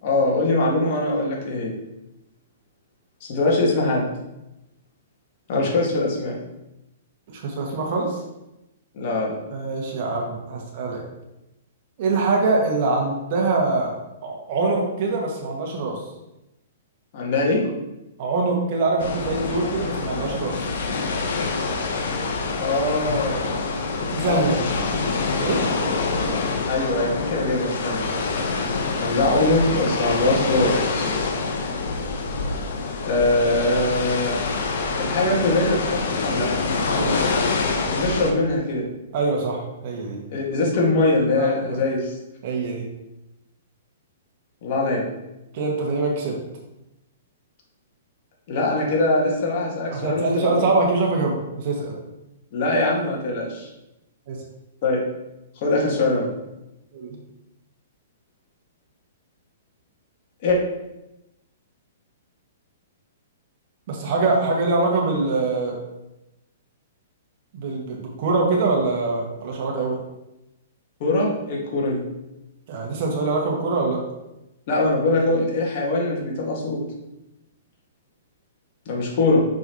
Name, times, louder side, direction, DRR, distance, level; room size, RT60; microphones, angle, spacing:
voice 1, 0.0-1.7 3.2-4.1 5.5-6.4 8.9-9.4 17.1-17.6 22.6-23.7 24.2-24.6 26.6-28.1 29.0-31.2 33.0-34.4 34.9-36.5 37.9-38.9 40.3-42.2 44.6-45.1 48.5-50.7 52.5-53.7 54.8-55.0 55.6-56.3 60.4-60.6 71.0-72.0 74.7-76.8 78.9-79.5, left 2 dB, 50° left, -2 dB, 1.9 m, -22 dB
voice 2, 7.3-8.2 9.5-11.0 12.0-13.9 14.2-16.0 18.2-20.6 24.1-24.7 25.4-25.6 36.9-37.2 39.1-40.2 41.4-41.8 42.4-42.9 45.5-46.4 49.9-52.0 54.3-54.4 56.9-57.2 63.9-65.8 67.5-70.0 72.7-74.0, right 3 dB, 50° right, -1 dB, 1.9 m, -24 dB
sound 1, 19.0-38.3, left 4 dB, 65° left, 1.0 m, -26 dB
6.3 x 5.4 x 3.0 m, 0.93 s
hypercardioid pair, 120°, 0 cm